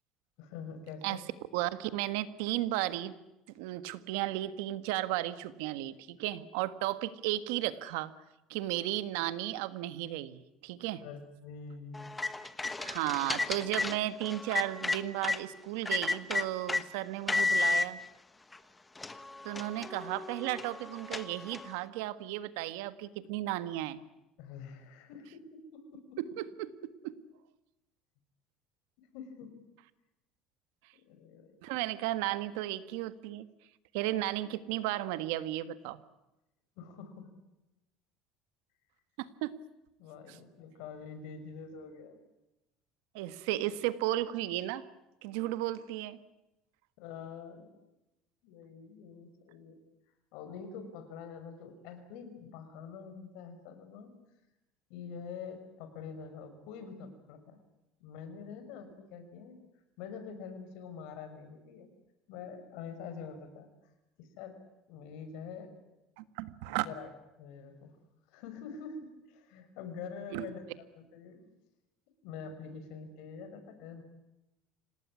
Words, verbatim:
क्या कह रहे ऐसे हैं? हुआ कि मैंने तीन बारी छुट्टियां ली, तीन चार बारी छुट्टियां ली, ठीक है, और टॉपिक एक ही रखा कि मेरी नानी अब नहीं रही, ठीक है। अरे हाँ, तो जब मैं तीन चार दिन बाद स्कूल गई तो सर ने मुझे बुलाया, तो उन्होंने कहा, पहला टॉपिक उनका यही था कि आप ये बताइए आपकी कितनी नानियां हैं। तो मैंने कहा नानी तो एक ही होती है। तो कह रहे नानी कितनी बार मरी अब ये बताओ। भाई ये तो काफी डेंजरस हो गया। इससे इससे पोल खुल गई ना कि झूठ बोलती है। आ, नहीं नहीं सही है। और नहीं तो पकड़ा जाना तो ऐसा नहीं, बहाना हमेशा ऐसा बनो कि जो है पकड़े ना जाओ, कोई भी ना पकड़ पाए। मैंने जो है ना अभी क्या किया है, मैंने अपने घर में किसी को मारा नहीं है, ठीक है। मैं हमेशा ऐसे बोलता था कि सर मेरी जो है इधर आ गया मेरे को। अब घर में बैठे क्या करते थे, मैं एप्लीकेशन लिख के ले जाता था घर में।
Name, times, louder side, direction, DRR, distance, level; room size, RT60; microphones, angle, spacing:
voice 1, 0.4-1.3 11.0-12.2 24.4-26.2 29.1-29.6 31.0-31.6 36.8-37.3 40.0-42.2 47.0-47.7 48.4-49.8 50.3-54.1 54.9-57.6 58.0-59.6 60.0-61.9 62.3-63.7 64.2-64.6 64.9-65.7 66.7-67.1 67.4-68.0 68.3-70.7 71.0-71.4 72.2-74.0, left 6 dB, 70° left, 9 dB, 5.7 m, -45 dB
voice 2, 1.5-3.1 3.5-8.1 8.5-11.0 12.8-18.0 19.4-24.0 26.4-26.7 27.0-27.1 31.6-33.5 33.9-36.0 39.2-39.6 40.3-40.4 43.1-44.8 45.2-46.2 66.2-66.9 70.3-70.5, right 15 dB, 85° right, 13 dB, 1.6 m, -34 dB
sound 1, 11.9-15.4 15.9-16.8 17.3-17.9 18.5-18.6 19.0-21.8, left 3 dB, 10° left, 1.2 m, -33 dB
26.5 x 18.5 x 9.8 m, 0.94 s
cardioid pair, 155°, 0 cm